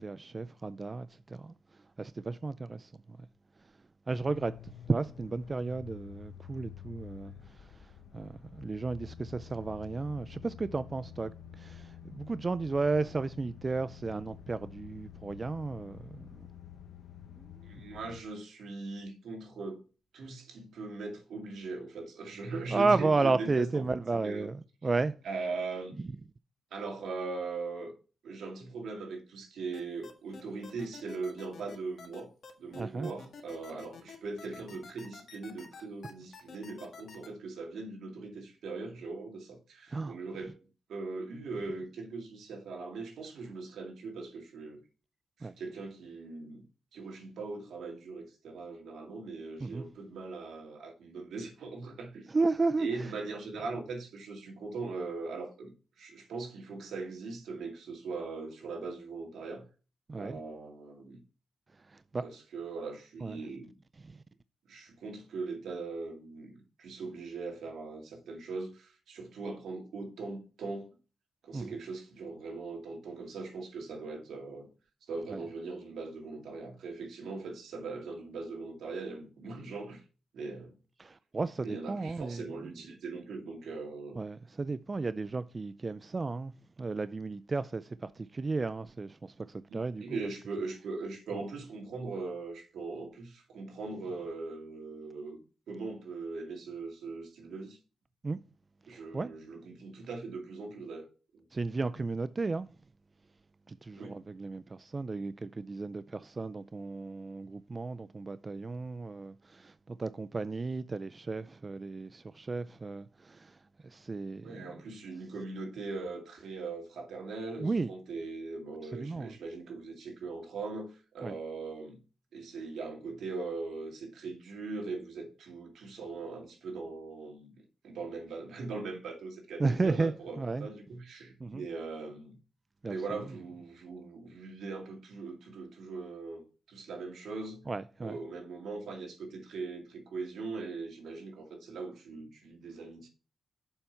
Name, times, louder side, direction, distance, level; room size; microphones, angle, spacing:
voice 1, 0.0-1.5 2.0-3.2 4.1-7.9 8.1-11.3 11.6-16.4 17.4-17.5 22.7-25.1 32.8-33.1 39.9-40.2 45.4-45.6 49.6-49.8 52.3-52.9 60.1-60.4 61.9-62.2 63.2-63.4 64.0-64.2 71.5-71.8 75.3-75.4 81.0-82.4 84.2-86.5 86.8-90.2 91.3-91.4 98.2-98.4 98.9-99.3 101.5-102.7 103.7-113.6 113.8-114.4 117.6-117.9 118.9-119.3 121.2-121.4 129.6-130.7 131.4-131.6 132.8-133.2 137.7-138.2, right 3 dB, 30° right, 0.3 m, -33 dB
sound 1, 4.1-18.2, left 8 dB, 85° left, 0.8 m, -49 dB
voice 2, 17.7-19.8 20.1-23.8 24.2-24.5 25.2-26.0 26.7-27.9 28.2-32.3 32.6-40.6 40.9-44.8 45.4-46.6 46.9-52.3 52.8-59.7 60.1-61.2 62.2-63.8 64.7-70.9 71.4-74.7 75.1-80.0 80.3-80.7 81.6-84.2 89.7-95.4 95.7-97.8 98.9-101.1 101.3-101.4 104.0-104.2 114.4-122.0 122.3-132.4 132.9-136.4 136.7-137.6 138.0-143.1, right 3 dB, 85° right, 2.1 m, -40 dB
sound 2, 29.7-37.3, left 5 dB, 65° left, 1.7 m, -48 dB
7.1 x 5.3 x 4.4 m
cardioid pair, 100°, 0 cm